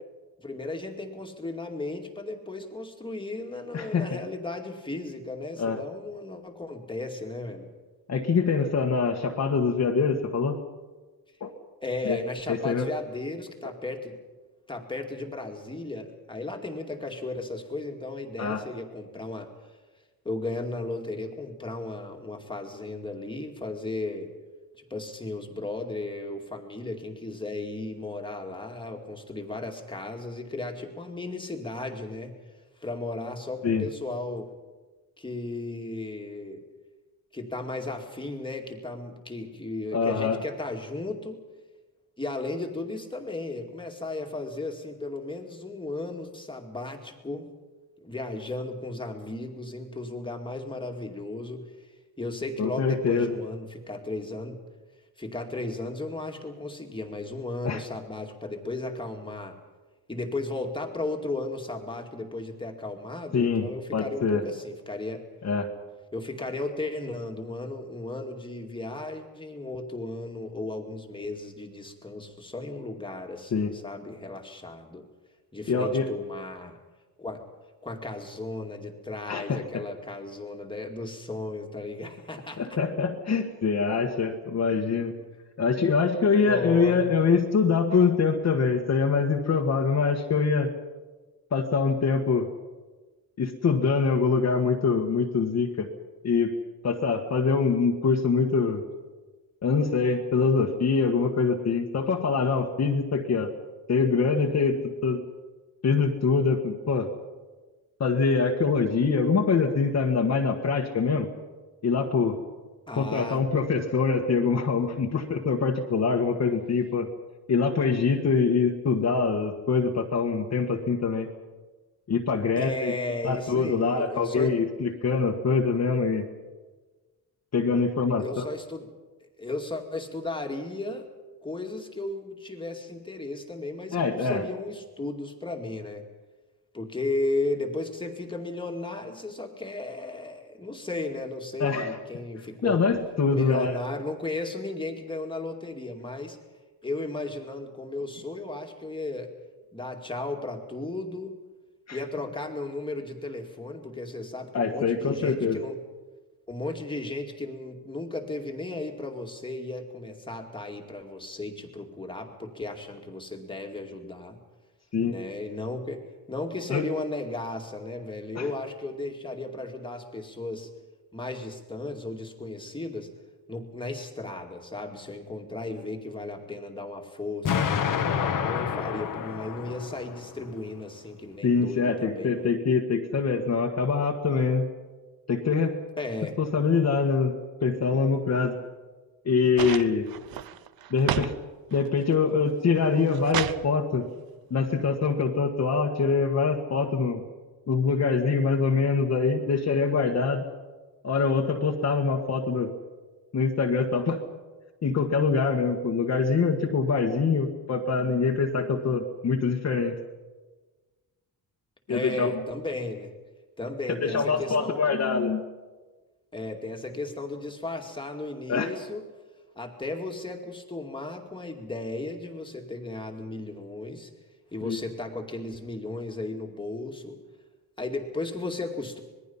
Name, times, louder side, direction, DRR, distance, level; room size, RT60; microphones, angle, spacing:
voice 1, 0.4-7.7 11.8-14.2 14.7-19.5 20.2-24.3 24.9-32.3 32.8-34.5 35.2-36.6 37.3-41.4 42.2-47.5 48.0-54.6 55.2-59.6 60.1-65.2 66.1-75.1 75.5-76.8 77.2-77.4 77.8-82.8 86.4-87.1 112.9-113.4 122.6-124.5 128.2-128.9 129.2-131.1 131.4-136.1 136.7-142.8 143.3-146.4 146.8-149.3 149.7-151.3 151.9-155.8 156.5-164.4 165.1-170.7 171.1-173.1 173.5-177.7 178.0-182.5 186.0-186.4 211.9-213.1 213.6-214.8 216.3-219.0 219.6-224.1 224.5-227.2 227.8-229.0, left 2 dB, 15° left, 3 dB, 2.3 m, -35 dB
voice 2, 3.7-4.1 5.6-5.8 8.1-10.6 11.4-11.5 12.0-12.2 12.5-12.9 18.4-18.6 33.6-33.8 39.9-40.4 52.6-53.3 57.6-57.8 63.3-64.4 65.4-65.7 73.5-73.7 75.7-76.1 79.3-79.8 82.6-85.1 85.6-90.7 91.5-92.5 93.4-95.9 96.2-96.5 96.8-98.8 99.6-103.5 103.9-105.2 105.8-107.1 108.0-111.3 111.8-112.4 113.0-117.1 117.5-121.3 122.1-122.9 123.2-126.3 127.5-128.4 133.9-134.4 141.6-142.0 142.6-143.7 151.9-152.0 154.5-155.6 164.9-165.1 166.7-166.9 168.3-168.5 181.4-184.7 185.3-185.8 186.4-187.3 187.6-188.6 189.2-190.1 190.9-191.3 191.7-194.1 194.5-197.2 197.7-200.4 201.0-202.7 203.3-204.2 204.8-209.9 211.9-212.3 214.0-215.4 218.5-218.7 224.6-224.8, left 5 dB, 45° left, 1 dB, 1.6 m, -24 dB
Explosion, 177.5-180.4, left 8 dB, 60° left, 1.4 m, -28 dB
sound 1, 189.6-191.4 191.7-192.3 192.8-193.6 194.8-194.9, right 12 dB, 75° right, 0.8 m, -32 dB
26.0 x 21.0 x 5.6 m, 1.3 s
wide cardioid pair, 160°, 36 cm